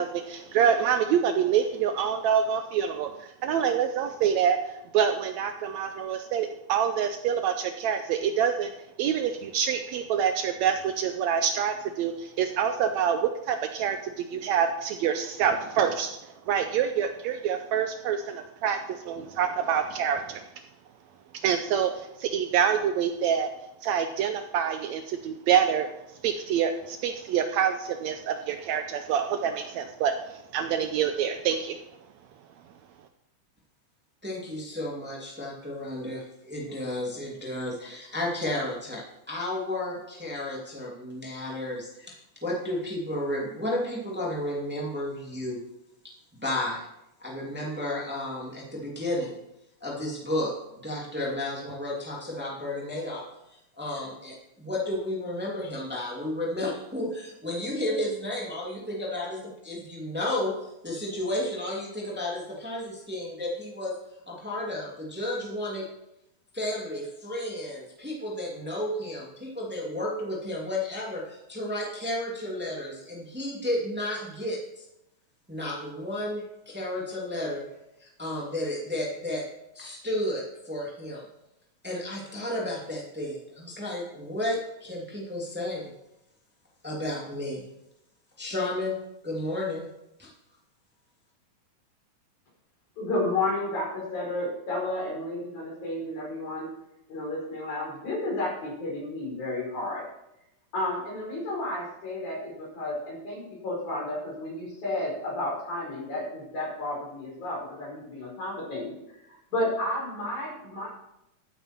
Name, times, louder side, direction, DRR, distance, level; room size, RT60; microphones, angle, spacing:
voice 1, 0.0-8.7 9.0-20.5 21.4-23.5 23.8-25.9 26.2-31.8, right 8 dB, 75° right, 8 dB, 1.7 m, -26 dB
voice 2, 34.2-42.1 42.4-45.6 46.3-46.9 47.2-49.4 49.8-53.2 53.5-60.5 60.8-63.9 64.3-65.9 66.5-74.8 75.5-77.6 78.0-79.4 79.7-81.2 81.8-85.9 86.8-87.7 88.4-89.0 89.2-89.9 90.2-90.3, left 1 dB, 5° right, -3 dB, 2.3 m, -32 dB
voice 3, 93.0-96.7 97.1-100.1 100.7-108.9 109.2-110.9, left 2 dB, 70° left, -4 dB, 6.2 m, -32 dB
14.0 x 9.1 x 4.5 m, 0.87 s
omnidirectional pair, 3.6 m